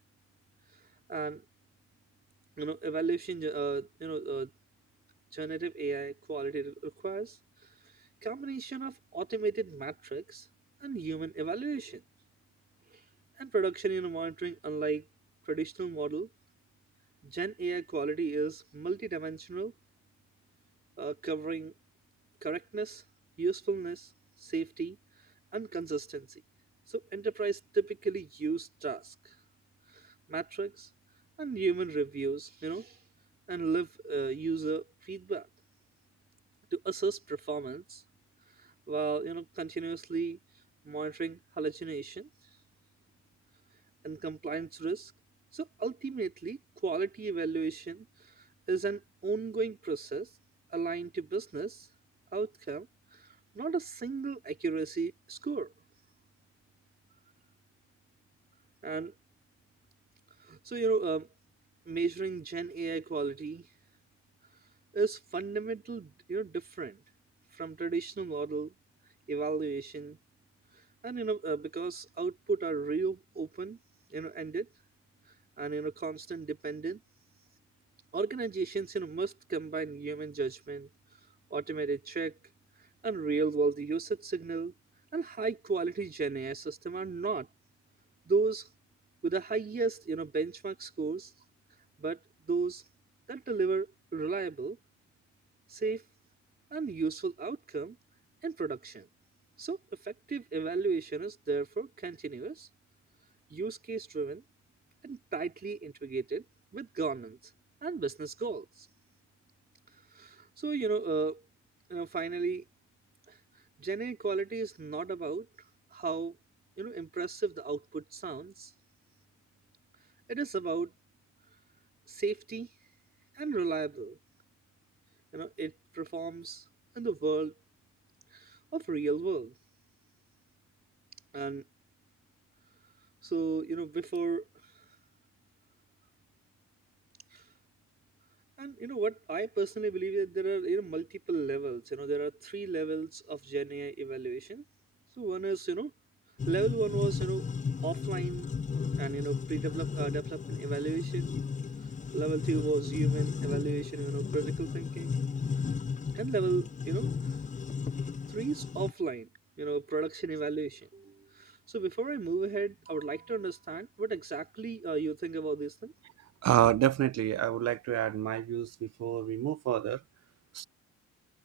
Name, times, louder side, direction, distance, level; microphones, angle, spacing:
voice 1, 1.1-1.4 2.6-4.5 5.3-7.4 8.2-10.5 10.8-12.0 12.9-13.0 13.4-15.1 15.4-16.3 17.2-19.7 21.0-21.7 22.4-23.0 23.4-24.1 24.4-25.0 25.5-26.4 26.9-29.4 29.9-30.9 31.4-33.0 33.5-35.5 36.7-38.0 38.6-40.4 40.8-42.3 44.0-45.1 45.5-50.3 50.7-51.9 52.3-52.9 53.1-55.7 58.8-59.1 60.4-61.3 61.9-63.7 64.9-67.0 67.5-68.7 69.3-70.2 70.7-73.8 74.1-74.7 75.6-77.0 78.1-80.9 81.5-82.4 83.0-84.7 85.1-87.5 88.3-88.7 89.2-91.3 92.0-92.8 93.3-93.9 94.1-94.8 95.7-96.0 96.7-98.0 98.4-99.1 99.6-102.7 103.5-104.4 105.0-106.4 106.7-107.5 107.8-108.9 110.1-111.4 111.9-112.6 113.3-113.4 113.8-115.5 115.9-116.4 116.8-118.7 120.3-120.9 122.1-122.7 123.3-124.2 125.3-126.6 126.9-127.5 128.3-129.5 131.3-131.6 133.2-134.4 137.3-137.4 138.6-144.6 145.2-145.9 146.5-147.4 147.8-148.5 149.0-151.4 151.8-151.9 152.1-155.1 156.1-157.3 158.3-159.3 159.6-165.9, right 4 dB, 30° right, 2.8 m, -34 dB
sound 1, 146.4-158.9, left 5 dB, 25° left, 0.7 m, -34 dB
voice 2, 166.4-170.0 170.5-170.6, right 12 dB, 60° right, 0.7 m, -28 dB
cardioid pair, 90°, 30 cm